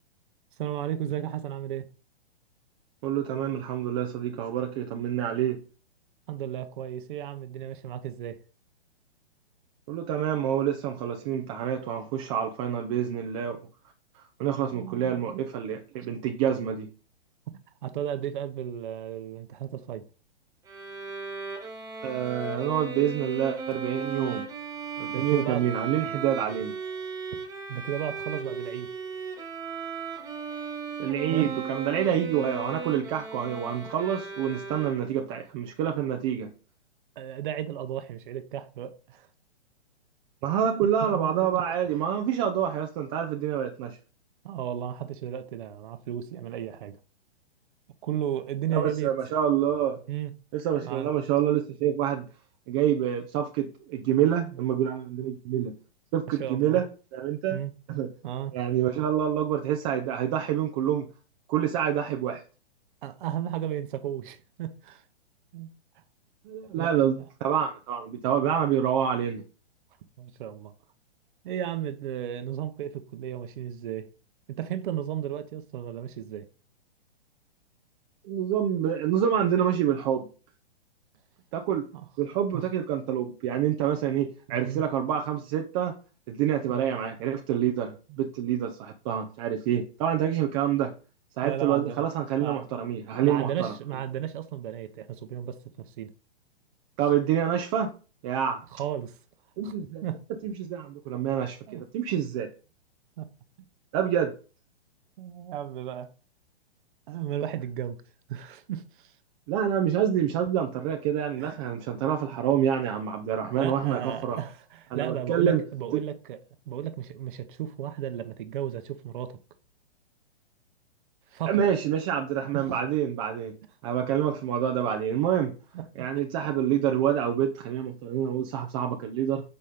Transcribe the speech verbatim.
السلام عليكم، ازيك يا حسن؟ عامل ايه؟ قول له تمام الحمد لله يا صديقي، اخبارك ايه؟ طمني عليه. الحمد لله كويس. ايه يا عم، الدنيا ماشيه معاك ازاي؟ قول له تمام، ما هو لسه مخلصين امتحانات وهنخش على الفاينل باذن الله، ونخلص من الكليه المقرفه اللي اللي بنت الجزمه دي. هتقعد قد ايه في قلب ال- الامتحانات الفاينل؟ آه هنقعد باذن الله اربعين يوم. ده اربعين كده يوم كاملين بقى عاملين حداد علينا. ده كده بقى تخلص بعد العيد. العيد ها؟ وكان ده العيد هيجي وه- وهناكل الكحك وهن- وهنخلص ونستنى النتيجه بتاعتها، المشكله في النتيجه. آه، ده عيد الاضاحي مش عيد الكحك بقى. ما هي كلها على بعضها بقى عادي، ما فيش اضاحي اصلا، انت عارف الدنيا بقت ماشيه. اه والله ما حدش دلوقتي ده معاه فلوس يعمل اي حاجه. كله الدنيا لا بس ما غليت. شاء الله، امم لسه بسم الله ما عن شاء الله لسه شايف واحد جايب صفقة الجميلة، هم بيقولوا عندنا الجميلة، ما صفقة شاء الله. جميلة فاهم انت؟ امم اه يعني ما شاء الله الله اكبر، تحس هيض- هيضحي بيهم كلهم، كل ساعة يضحي بواحد. أ- اهم حاجه ما ينساكوش. لا لا لا طبعا طبعا بيتابعنا بيروقوا علينا. ما شاء الله. ايه يا عم، ده نظامك ايه في الكليه وماشيين ازاي؟ انت فهمت النظام دلوقتي اصلا ولا ماشي ازاي؟ النظام النظام عندنا ماشي بالحب، تاكل اه. بالحب وتاكل كنتالوب. يعني انت مثلا ايه، عرفت لك اربعة خمسة ستة، الدنيا هتبقى رايقة معاك. عرفت الليدر، بنت الليدر صاحبتها مش عارف ايه، طبعا انت مالكش في الكلام ده. لا صاحبت لا، ما الواد عندنا. خلاص هنخلينا ما, محترمين، ما هخليهم عندناش محترم. ما عندناش اصلا بنات، احنا صبيان بس في نفسينا. طب الدنيا ناشفه يا، خالص. تمشي ازاي؟ انت بتمشي ازاي عندكم لما هي ناشفه كده؟ بتمشي ازاي؟ ده بجد. يا عم بقى، اما الواحد يتجوز. لا انا مش قصدي مش قصدي امطريها كده يعني، لا احنا مش هنطريها في الحرام يعني يا عم عبد الرحمن، واحنا لا. كفره. انا لا بقى بقول لك بتكلم بقول في... لك بقول لك مش مش هتشوف واحده إلا لما تتجوز هتشوف مراتك فقط. ماشي ماشي يا عبد الرحمن، بعدين بعدين انا بكلمك في الموضوع ده بعدين. المهم يعني تصاحب الليدر، الواد او بنت، خلينا مختارين، اقول صاحب صاحبك الليدر.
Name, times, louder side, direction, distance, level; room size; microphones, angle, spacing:
voice 1, 0.6-1.9 6.3-8.4 14.7-15.2 17.8-20.1 25.1-25.7 27.7-28.9 31.3-31.5 37.2-39.3 40.7-41.7 44.4-47.0 48.0-49.1 50.1-50.3 50.8-51.1 56.3-56.8 57.5-57.7 58.2-58.6 63.0-65.0 65.5-65.7 66.7-67.2 70.2-70.7 71.4-74.1 74.5-76.5 81.9-82.1 82.5-82.6 84.5-84.8 86.7-86.9 91.4-92.1 92.4-92.6 93.2-96.1 98.7-99.2 99.6-99.7 100.0-100.2 101.7-101.8 103.2-103.3 105.2-106.1 107.1-108.0 108.3-109.1 111.4-111.6 113.6-116.4 116.7-119.4 121.3-121.6 122.5-122.8 125.7-126.1, right 10 dB, 50° right, 0.9 m, -34 dB
voice 2, 3.0-5.6 9.9-13.6 14.1-16.9 22.0-24.5 25.0-26.8 31.0-36.5 40.4-44.0 48.7-50.0 50.5-52.3 52.7-55.7 56.1-56.9 57.1-57.6 57.9-58.1 58.5-61.1 61.5-62.4 66.4-69.4 78.2-80.3 81.5-81.9 82.2-85.9 86.3-90.9 91.4-93.7 97.0-97.9 98.2-98.6 99.6-100.1 100.4-102.5 103.9-104.3 109.5-114.4 114.9-115.6 115.9-116.0 121.5-123.5 123.8-125.5 126.0-129.4, right 9 dB, 30° right, 0.6 m, -27 dB
Bowed string instrument, 20.7-35.3, right 5 dB, 10° right, 1.0 m, -36 dB
5.4 x 4.2 x 4.9 m
hypercardioid pair, 130°, 32 cm